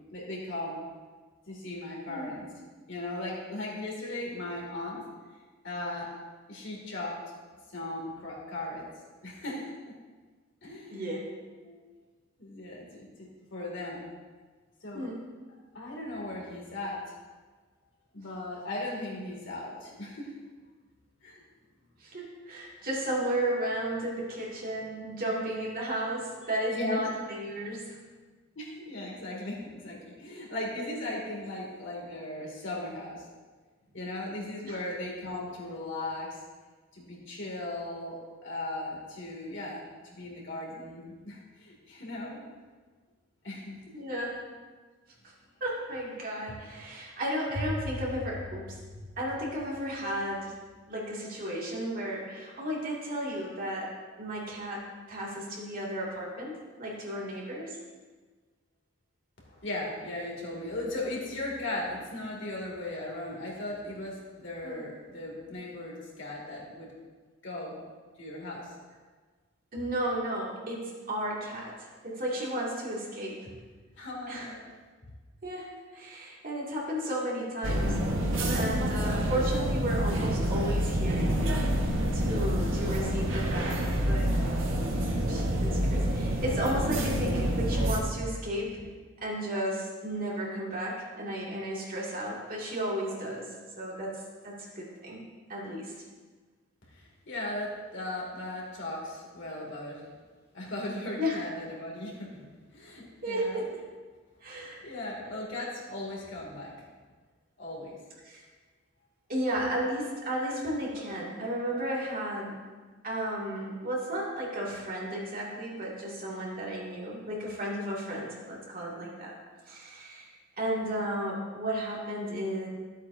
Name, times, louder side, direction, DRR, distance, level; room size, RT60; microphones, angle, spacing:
voice 1, 0.1-0.9 1.5-2.5 2.9-5.0 5.6-6.1 6.5-7.2 7.7-8.8 9.2-9.6 10.6-11.0 11.6-11.8 12.4-14.1 14.8-15.1 15.7-17.0 18.1-20.3 21.2-21.4 26.7-27.1 28.6-33.2 33.9-36.4 36.9-39.8 40.1-42.4 43.4-43.8 59.4-66.9 67.4-67.8 68.2-68.7 74.0-74.6 96.9-100.0 100.5-103.6 104.5-106.7 107.6-108.0, left 1 dB, 65° left, -3 dB, 2.5 m, -37 dB
voice 2, 10.9-11.2 14.9-15.2 22.0-28.0 34.6-34.8 43.9-44.4 45.6-50.5 50.9-53.9 54.2-54.8 55.1-56.5 56.8-57.8 64.6-64.8 69.7-71.7 72.0-73.5 74.3-74.5 75.4-78.0 78.5-81.3 82.1-84.3 85.3-88.9 89.2-93.5 93.8-95.2 95.5-95.9 101.2-101.4 103.2-103.8 104.4-104.8 108.2-108.4 109.3-112.6 113.0-119.4 119.7-120.3 120.6-122.7, right 1 dB, 45° right, -5 dB, 2.4 m, -33 dB
sound 1, 77.6-88.0, equal, 75° right, 1.3 m, -28 dB
13.5 x 8.1 x 2.7 m, 1.4 s
head